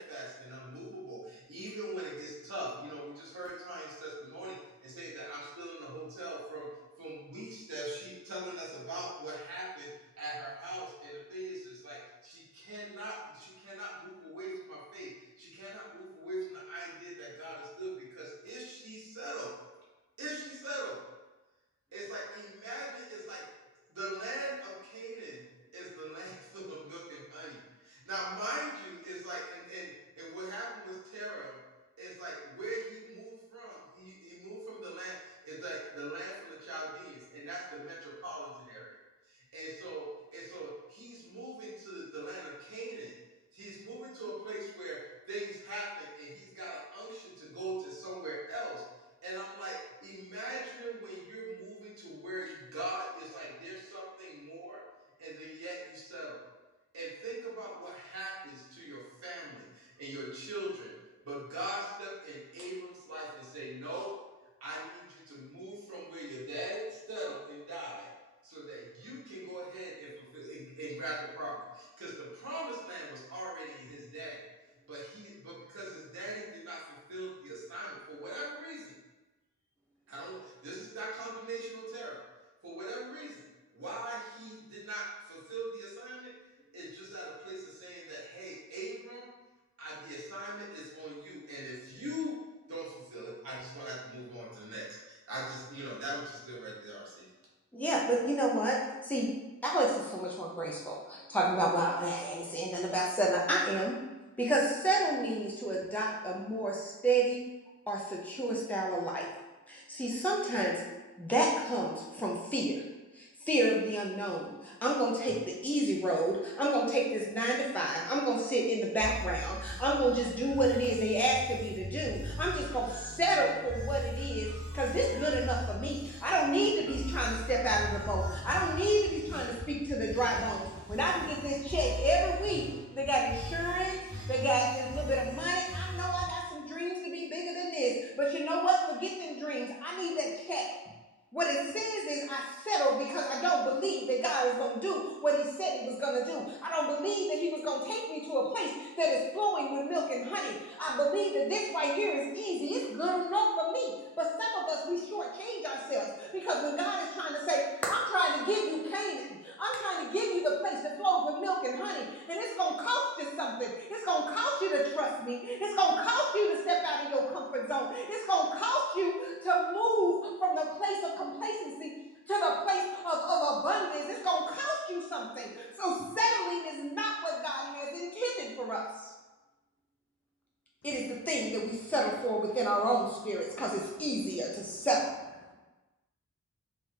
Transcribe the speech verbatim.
steadfast and unmovable, even when it gets tough. You know, we just heard Tanya's testimony and saying that I'm still in the hotel from, from weeks that she telling us about what happened at her house. And the thing is, it's like she cannot, she cannot move away from her faith. She cannot move away from the idea that God is good, because if she settled, if she settled, it's like, imagine, it's like the land of Canaan is the land full of milk and honey. Now, mind you, it's like, and, and, and what happened with Terah is like where he moved from. He, he moved from the land, it's like the land from the Chaldeans, and that's the metropolitan area. And so, and so he's moving to the land of Canaan. He's moving to a place where things happen, and he's got an unction to go to somewhere else. And I'm like, imagine when you're moving to where God is like, there's something more, and then yet you settle. And think about what happens to your family and your children. But God stepped in Abram's life and said, no, I need you to move from where your dad settled and died so that you can go ahead and, fulfill, and, and grab the promise. Because the promised land was already his daddy. But, he, but because his daddy did not fulfill the assignment for whatever reason, I don't, this is not condemnation or terror. For whatever reason, why he did not fulfill the assignment, it's just at a place of saying that, hey, Abram, I, the assignment is on you. And if you don't fulfill it, I just want to have to move on to the next. I just, you know, that was just good right there, R C. Yeah, but you know what? See, Alex is so much more graceful talking about God and saying that about settling. I am, because settle means to adopt a more steady or secure style of life. See, sometimes that comes from fear. Fear of the unknown. I'm going to take the easy road. I'm going to take this nine to five. I'm going to sit in the background. I'm going to just do what it is they asked me to do. I'm just going to settle for what it is because this is good enough for me. I don't need to be trying to step out of the boat. I don't need to be trying to speak to the dry bones. When I can get this check every week, they got insurance, they got a little bit of money. I know I got some dreams to be bigger than this. But you know what? Forget them dreams. I need that check. What it says is I settle because I don't believe that God is going to do what he said he was going to do. I don't believe that he was going to take me to a place that is flowing with milk and honey. I believe that this right here is easy. It's good enough for me. But some of us, we shortchange ourselves because when God is trying to say, I'm trying to give you Canaan. I'm trying to give you the place that flows with milk and honey. And it's going to cost you something. It's going to cost you to trust me. It's going to cost you to step out of your comfort zone. It's going to cost you to move from the place of complacency to the place of, of abundance. It's going to cost you something. So settling is not what God has intended for us. It is the thing that we settle for within our own spirits because it's easier to settle.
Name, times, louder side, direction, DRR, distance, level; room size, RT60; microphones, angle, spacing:
voice 1, 0.0-6.7 7.0-9.9 10.2-19.5 20.2-21.0 21.9-23.4 23.9-25.5 25.7-31.6 32.0-39.0 39.3-43.2 43.5-45.0 45.3-48.8 49.2-54.8 55.2-56.4 56.9-60.9 61.2-64.1 64.6-68.1 68.4-74.4 74.9-78.9 80.1-82.2 82.6-86.3 86.7-89.3 89.8-92.4 92.7-97.3, right 1 dB, 85° right, -5 dB, 1.2 m, -42 dB
voice 2, 97.7-99.3 99.6-104.0 104.4-107.4 107.9-109.3 109.7-110.8 111.2-112.8 113.2-132.7 132.9-140.7 141.3-171.9 172.3-179.1 180.8-185.1, right 1 dB, 10° left, -3 dB, 0.6 m, -31 dB
sound 1, 119.0-136.3, equal, 20° right, 0.9 m, -40 dB
voice 3, 183.4-184.9 185.4-185.5, equal, 75° left, 0 dB, 0.7 m, -57 dB
3.3 x 3.2 x 2.8 m, 1.1 s
head